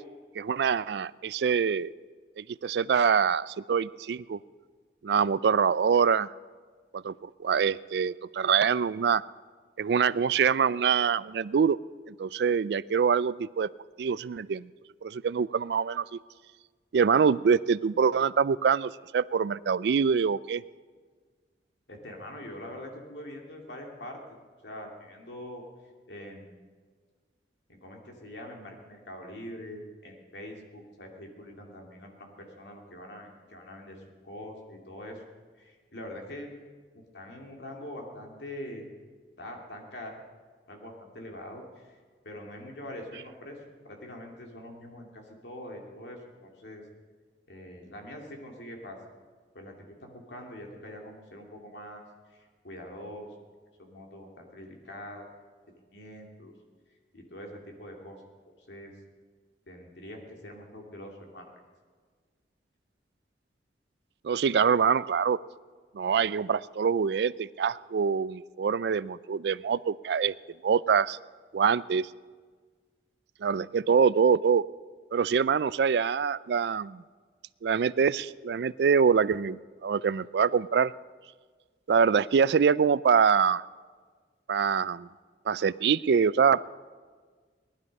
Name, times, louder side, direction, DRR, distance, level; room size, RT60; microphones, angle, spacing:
voice 1, 0.4-1.9 2.4-4.4 5.0-6.3 6.9-9.2 9.8-11.8 12.2-13.7 14.0-14.7 15.0-16.2 16.9-20.6 64.2-65.4 65.9-70.3 70.6-71.2 71.5-72.1 73.4-74.6 75.1-77.0 77.6-80.9 81.9-83.6 84.5-85.1 85.5-86.6, right 6 dB, 70° right, 19 dB, 0.4 m, -25 dB
voice 2, 21.9-25.6 26.1-26.5 27.7-35.2 35.6-36.5 36.9-38.9 39.4-40.2 40.7-42.0 42.2-46.9 47.5-49.0 49.5-52.0 52.3-53.3 53.8-55.3 55.9-56.5 57.1-58.2 58.7-59.0 59.7-61.6, left 1 dB, 80° left, 1 dB, 2.6 m, -44 dB
19.0 x 11.5 x 5.4 m, 1.5 s
head